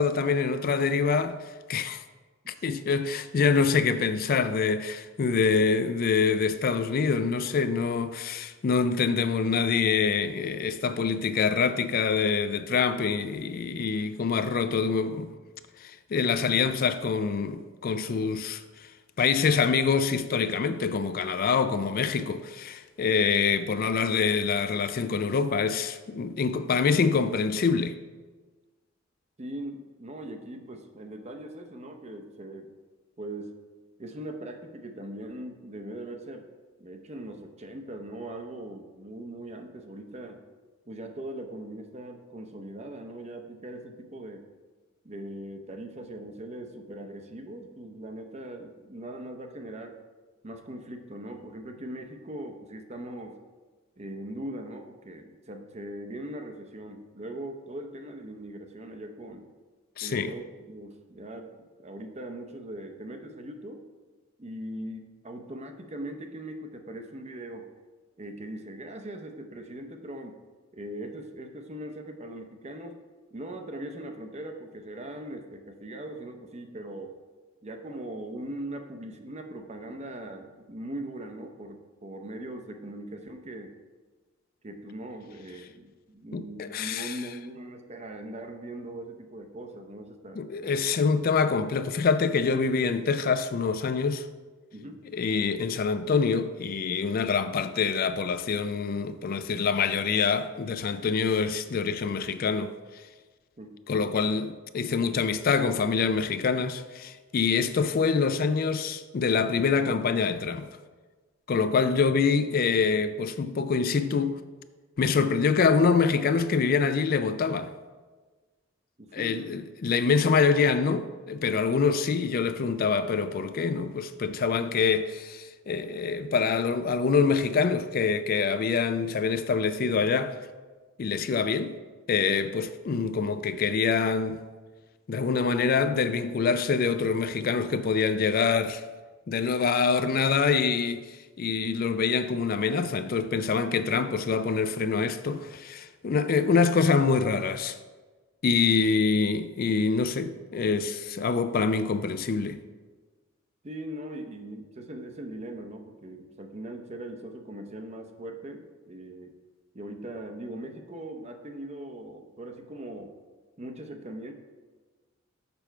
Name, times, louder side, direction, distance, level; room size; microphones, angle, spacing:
voice 1, 0.0-1.4 1.7-2.0 2.5-15.3 15.8-18.9 19.2-28.0 60.0-60.3 86.3-87.2 90.4-94.3 95.1-102.7 103.9-110.7 111.5-114.4 115.0-117.7 119.1-130.4 131.0-131.8 132.1-134.4 135.1-138.8 139.3-147.8 148.4-152.6, left 5 dB, 45° left, 0.3 m, -25 dB
voice 2, 2.4-2.8 29.4-32.7 33.2-33.5 34.0-36.4 36.8-40.4 40.9-44.4 45.0-50.0 50.4-53.4 54.0-59.5 60.0-63.8 64.4-67.7 68.2-70.4 70.7-73.0 73.3-77.1 77.6-83.7 84.6-90.9 94.7-95.0 103.6-103.8 111.5-111.7 119.0-119.5 153.6-159.4 159.7-163.1 163.6-164.3, right 1 dB, 35° right, 0.7 m, -40 dB
6.8 x 5.7 x 4.5 m
head